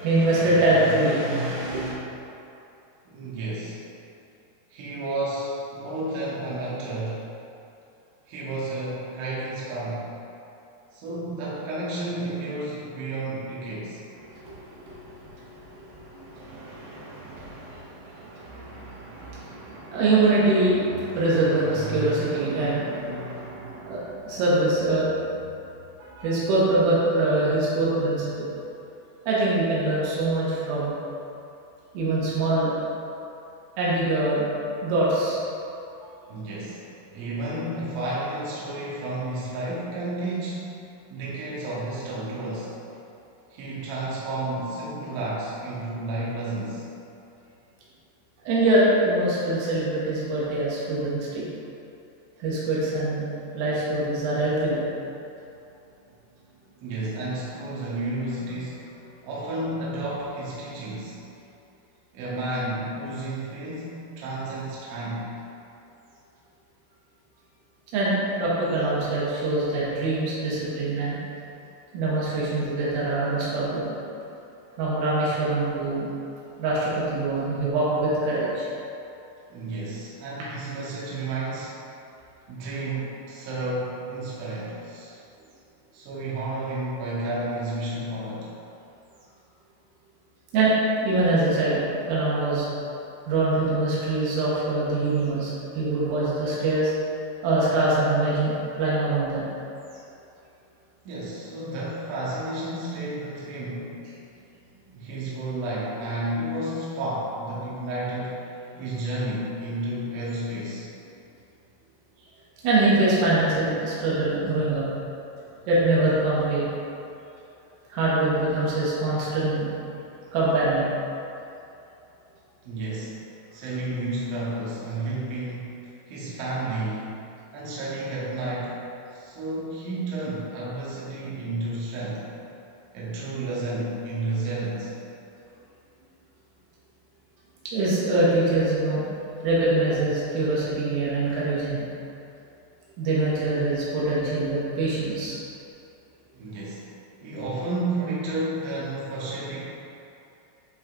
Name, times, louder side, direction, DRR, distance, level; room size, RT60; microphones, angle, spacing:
voice 1, 0.0-2.0 14.3-25.1 26.2-28.5 29.3-31.0 32.0-32.7 33.8-34.5 34.8-35.4 48.4-51.5 52.4-53.3 53.5-54.9 67.9-71.2 71.9-74.0 74.8-76.1 76.6-78.7 90.5-90.7 91.0-92.7 93.3-96.9 97.4-99.5 112.6-114.9 115.7-116.7 117.9-119.7 120.3-120.9 137.7-139.0 139.4-141.9 143.0-145.4, right 2 dB, 90° right, -8 dB, 3.7 m, -24 dB
voice 2, 3.1-3.8 4.7-7.2 8.3-10.1 10.9-14.0 36.3-36.8 37.1-40.7 41.1-42.7 43.5-46.8 56.8-58.9 59.2-61.2 62.1-65.3 79.5-81.8 82.5-85.2 85.9-88.5 101.0-103.9 104.9-110.9 122.6-123.2 123.5-127.2 127.5-128.8 129.1-132.3 132.9-134.9 146.3-146.8 147.2-149.6, right 2 dB, 75° right, -7 dB, 3.3 m, -31 dB
10.5 x 3.7 x 2.4 m, 2.8 s
omnidirectional pair, 5.7 m